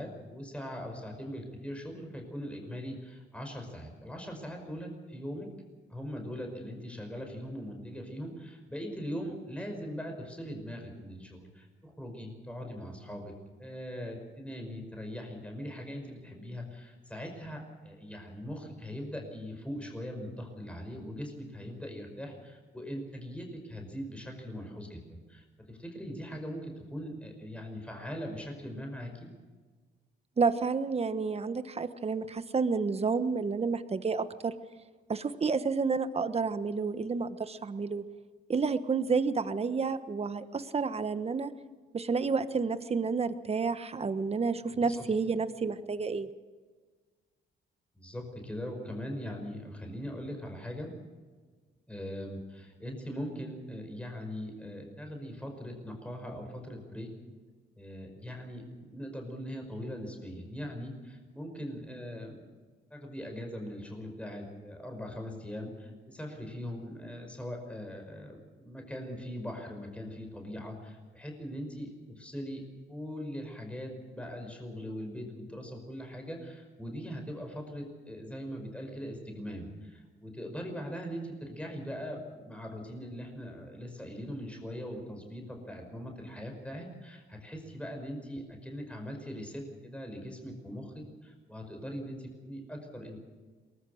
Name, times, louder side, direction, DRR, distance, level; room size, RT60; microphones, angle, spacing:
voice 1, 0.0-5.5 5.9-13.3 13.6-29.3 44.7-45.0 48.0-50.9 51.9-57.1 57.8-62.5 62.9-72.6 72.9-93.2, equal, 5° left, 3 dB, 5.3 m, -41 dB
voice 2, 30.4-34.5 35.1-38.0 38.5-41.5 41.9-46.3, right 4 dB, 30° right, 12 dB, 1.3 m, -30 dB
23.0 x 20.0 x 6.5 m, 1.4 s
cardioid pair, 90°, 20 cm